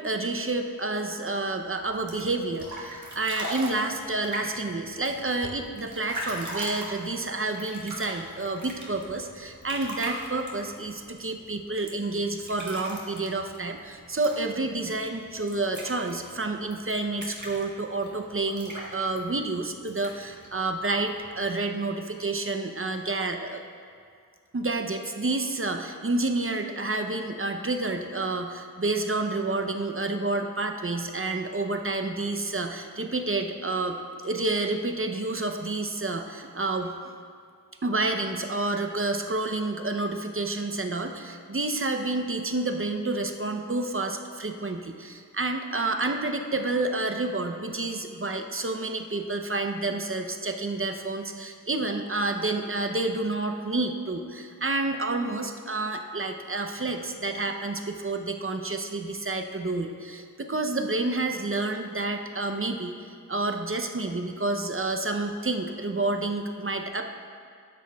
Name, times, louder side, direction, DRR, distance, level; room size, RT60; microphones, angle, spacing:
voice 1, 0.0-23.6 24.5-34.0 34.2-37.1 37.8-62.9 63.3-67.0, right 2 dB, 40° right, 5 dB, 0.6 m, -29 dB
sound 1, 1.9-21.5, right 1 dB, 55° right, 1.6 m, -41 dB
12.5 x 9.3 x 2.3 m, 2.2 s
wide cardioid pair, 45°, 34 cm